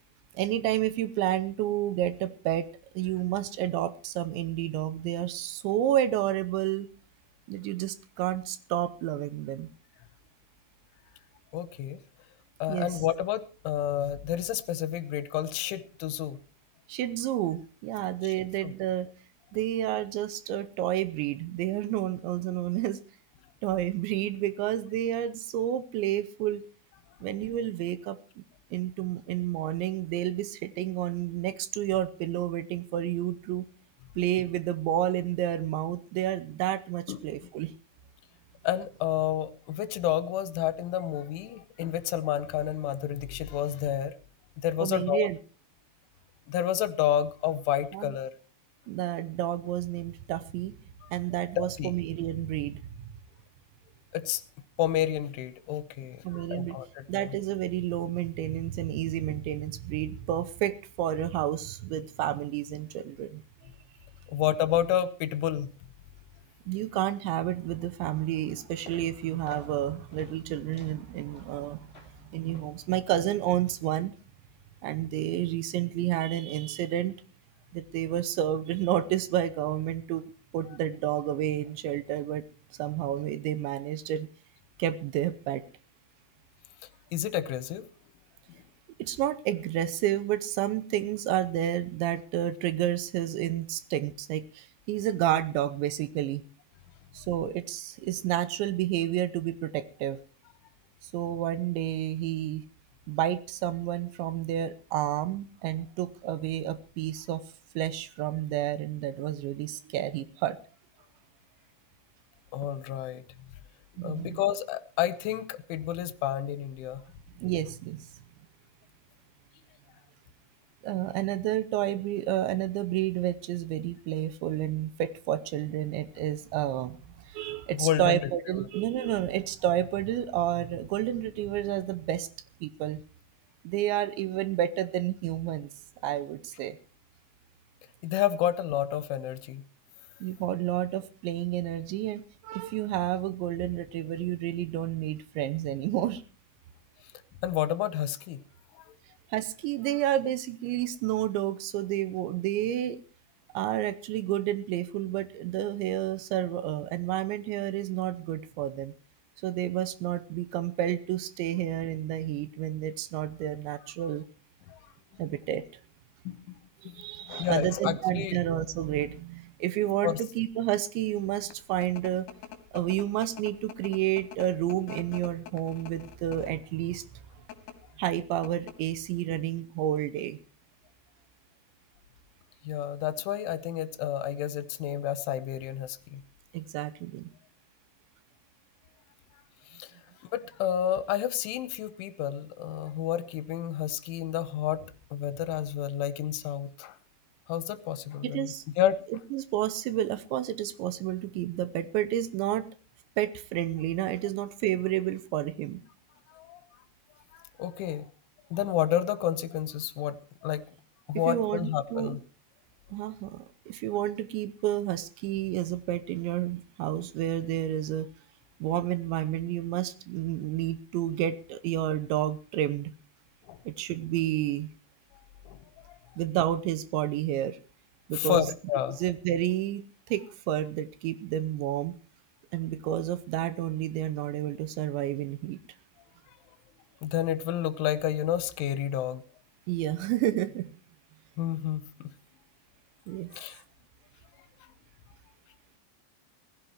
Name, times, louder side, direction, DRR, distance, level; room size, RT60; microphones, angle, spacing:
voice 1, 0.3-2.7 2.9-6.9 7.5-9.7 12.7-13.0 16.9-19.1 19.5-23.0 23.6-26.6 27.2-28.4 28.7-33.7 34.2-37.7 44.8-45.4 47.9-48.2 48.9-50.8 51.1-53.1 56.2-56.8 57.1-63.4 66.7-71.9 72.3-74.1 74.8-77.2 77.7-82.4 82.8-84.3 84.8-85.6 89.0-96.4 97.1-100.2 101.0-102.6 103.1-107.4 107.8-110.6 114.0-114.4 117.4-118.1 120.8-132.3 132.6-133.0 133.6-135.7 136.0-136.8 140.2-146.2 149.3-153.0 153.5-158.9 159.4-164.2 165.2-165.7 166.8-172.3 172.7-177.1 178.0-180.4 186.5-187.3 198.2-198.6 199.1-202.7 203.2-205.8 211.1-212.2 212.9-218.1 218.6-222.9 223.7-224.7 226.2-227.6 228.1-228.5 229.0-229.8 230.1-232.0 232.5-235.6 239.7-240.7 243.1-243.3, right 12 dB, 80° right, 15 dB, 2.9 m, -30 dB
voice 2, 11.5-12.0 12.6-16.4 18.6-18.7 37.1-37.2 38.6-44.1 44.6-45.3 46.5-48.3 51.0-51.1 51.6-51.9 54.1-54.4 54.8-57.3 64.3-65.7 87.1-87.9 88.5-88.6 112.5-113.2 114.0-117.0 127.7-128.3 138.0-139.6 147.4-148.4 164.7-164.8 166.3-166.6 166.9-167.0 167.3-168.4 170.0-170.2 182.6-186.2 189.7-189.9 190.3-197.0 197.5-199.0 206.3-206.6 207.3-208.1 208.5-210.7 211.1-212.2 223.5-223.6 225.5-225.6 228.1-229.0 237.0-239.2 241.4-242.1 243.3-243.6, left 11 dB, 80° left, 15 dB, 3.3 m, -30 dB
sound 1, 68.7-74.3, left 2 dB, 15° left, 2.3 m, -55 dB
sound 2, 171.2-176.6 177.3-177.7 178.1-178.2 178.4-178.9, left 10 dB, 65° left, 3.5 m, -45 dB
19.0 x 15.5 x 3.0 m, 0.37 s
omnidirectional pair, 5.5 m